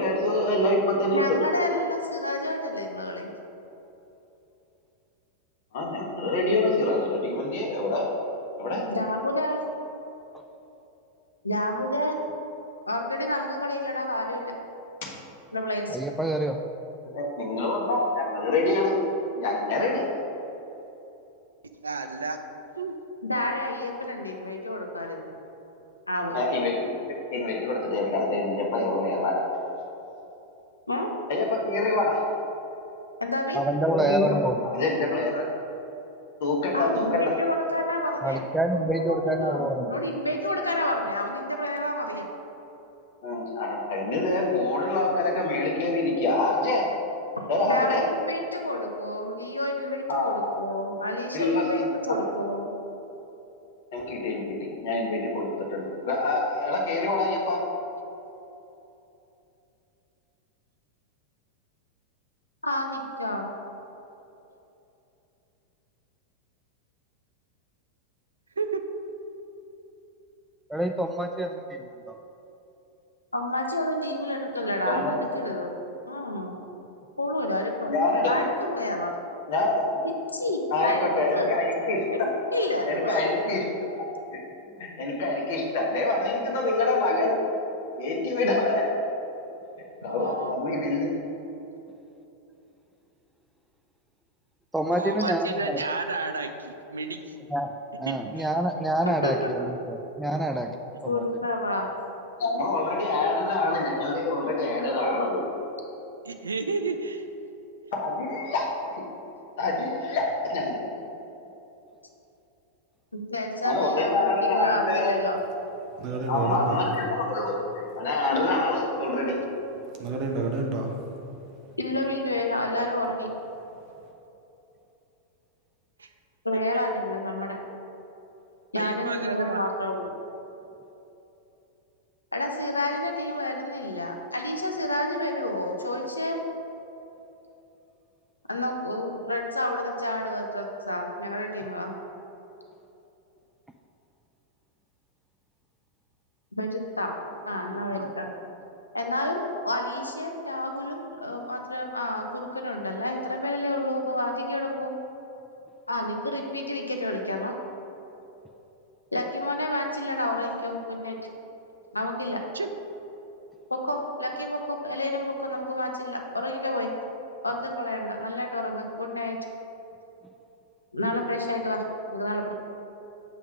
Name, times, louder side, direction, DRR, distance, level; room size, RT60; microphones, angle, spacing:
voice 1, 0.0-1.4 5.7-8.1 8.6-8.8 17.1-19.0 19.3-20.1 26.3-29.4 31.3-32.2 33.9-34.4 34.6-35.5 36.4-37.4 39.6-39.7 43.2-46.8 47.5-48.0 50.1-50.6 51.3-52.3 53.9-57.7 74.8-75.1 77.9-78.5 79.5-80.0 80.7-82.3 82.8-84.4 84.8-87.3 88.0-88.9 90.0-91.1 102.4-105.4 107.9-109.0 109.6-110.8 113.6-115.1 116.3-119.4, left 2 dB, 55° left, -2 dB, 1.4 m, -26 dB
voice 2, 1.1-3.3 8.9-9.6 11.4-12.2 12.9-14.5 15.5-16.0 23.2-25.3 26.1-26.4 30.9-31.1 33.2-33.6 36.7-38.4 38.7-42.3 47.4-52.7 62.6-63.5 73.3-75.7 76.1-76.5 77.2-77.9 78.3-79.1 80.0-81.5 82.1-82.2 82.5-83.4 99.1-99.5 101.0-101.9 113.1-115.4 121.8-123.3 126.4-127.6 128.7-130.1 132.3-136.4 138.5-141.9 146.6-147.1 147.5-148.3 148.9-154.9 155.9-157.5 159.1-161.2 161.9-162.4 163.7-166.9 167.4-169.4 170.9-171.8 172.1-172.5, left 1 dB, 85° left, 3 dB, 0.7 m, -29 dB
voice 3, 15.9-16.6 33.5-34.6 38.2-39.9 70.7-71.6 72.1-72.2 94.7-95.8 97.5-100.8 101.0-101.3, right 1 dB, 5° right, 4 dB, 0.3 m, -27 dB
voice 4, 21.8-22.4 22.8-22.9 68.6-68.9 90.1-90.7 94.9-97.4 98.1-98.5 106.2-107.2 126.0-126.1 126.5-126.6 128.8-129.6 147.5-148.1 162.5-162.7, right 4 dB, 75° right, 7 dB, 0.4 m, -32 dB
voice 5, 116.0-116.8 120.0-121.2, right 3 dB, 40° right, 1 dB, 1.0 m, -29 dB
7.2 x 3.6 x 6.0 m, 2.9 s
figure-of-eight pair, 90°, 0 cm